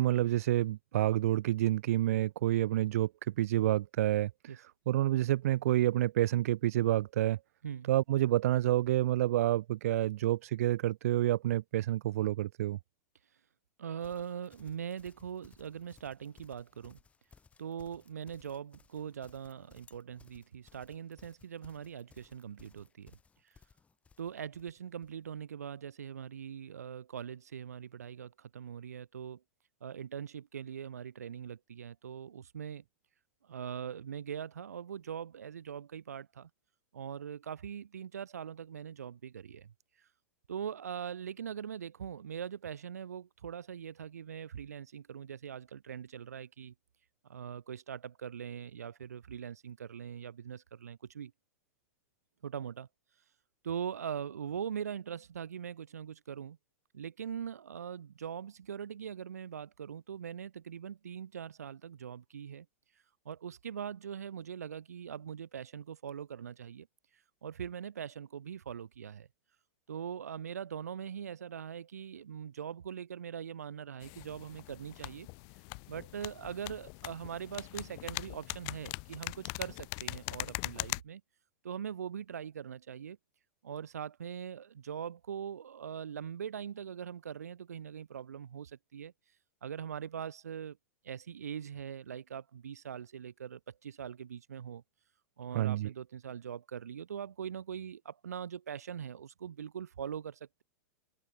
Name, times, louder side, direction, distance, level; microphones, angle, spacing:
voice 1, 0.0-3.1 3.4-4.5 4.9-7.4 7.9-12.8 95.5-95.9, right 14 dB, 70° right, 0.4 m, -28 dB
voice 2, 13.8-17.0 17.6-23.2 24.2-29.4 29.8-32.8 33.4-36.5 36.9-39.7 40.5-46.7 47.3-51.3 52.4-52.9 53.6-56.6 56.9-62.7 63.2-66.9 67.4-69.3 69.9-75.3 75.9-81.2 81.6-83.2 83.6-89.1 89.6-90.8 91.0-94.8 95.4-100.6, right 8 dB, 85° right, 3.0 m, -42 dB
Livestock farm animals working animals, 14.0-25.2, left 5 dB, 15° left, 7.5 m, -63 dB
Thumbing through book, 74.0-81.0, left 40 dB or more, 50° left, 2.2 m, -41 dB
hypercardioid pair, 120°, 8 cm